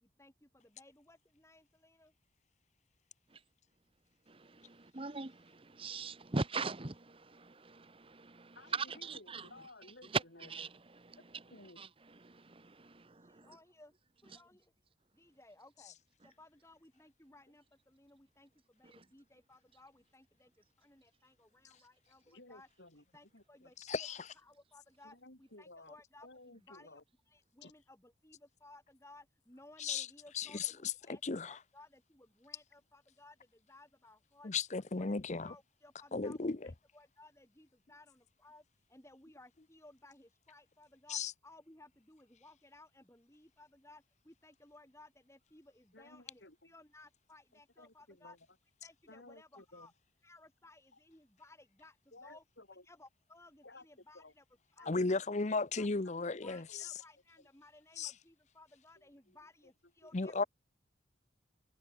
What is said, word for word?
We thank you for the baby. What's his name, Selena? Mommy. On here. Put on here. D J, okay. So, Father God, we thank you right now for Selena. We thank you for baby D J, Father God. We thank you that you're turning that thing around right now, Lord God. We thank you for your power, Father God. We thank you, Lord God, for this body of women of believers, Father God, knowing that it is so. Jesus, thank you. God, that you would grant us, Father God, the desires of our hearts. We're stepping in the gap. Hallelujah. Lord God, that Jesus died on the cross and that we are healed by his stripes, Father God. All we have to do is walk it out and believe, Father God. We thank you, Lord God, that that fever is down and it will not fight back up, Father God. We thank you that whatever uh, parasite is in his body got to go. Whatever bug is in his body that was we lift him up to you, Lord. Yes. Right now, in the mighty name of Jesus, Father God, that his body is healed. You are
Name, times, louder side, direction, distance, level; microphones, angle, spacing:
voice 1, 0.0-2.1 13.2-13.9 14.2-14.7 15.1-16.0 16.2-22.7 23.1-24.1 24.4-27.0 27.3-34.5 34.9-48.4 48.8-49.9 50.2-52.4 52.8-55.2 55.8-55.9 56.2-60.5, left 2 dB, 15° left, 4.0 m, -60 dB
voice 2, 4.3-9.5 10.1-10.7 11.0-11.4 11.8-11.9 12.2-13.5 18.9-19.0, right 4 dB, 30° right, 1.1 m, -41 dB
voice 3, 8.6-10.5 11.5-11.8 22.3-23.0 23.3-23.7 25.0-26.0 26.2-27.0 27.6-27.7 45.9-46.7 47.8-48.4 49.1-49.9 52.1-52.9 53.6-53.9 54.1-54.3 54.8-54.9 55.8-56.1 56.7-56.8 57.4-57.5 59.3-59.4 60.0-60.1, left 2 dB, 75° left, 7.0 m, -56 dB
voice 4, 23.9-24.3 29.8-30.1 30.3-31.6 34.4-35.5 36.1-36.7 41.1-41.3 54.9-56.6 58.0-58.1 60.1-60.4, left 4 dB, 40° left, 0.8 m, -35 dB
head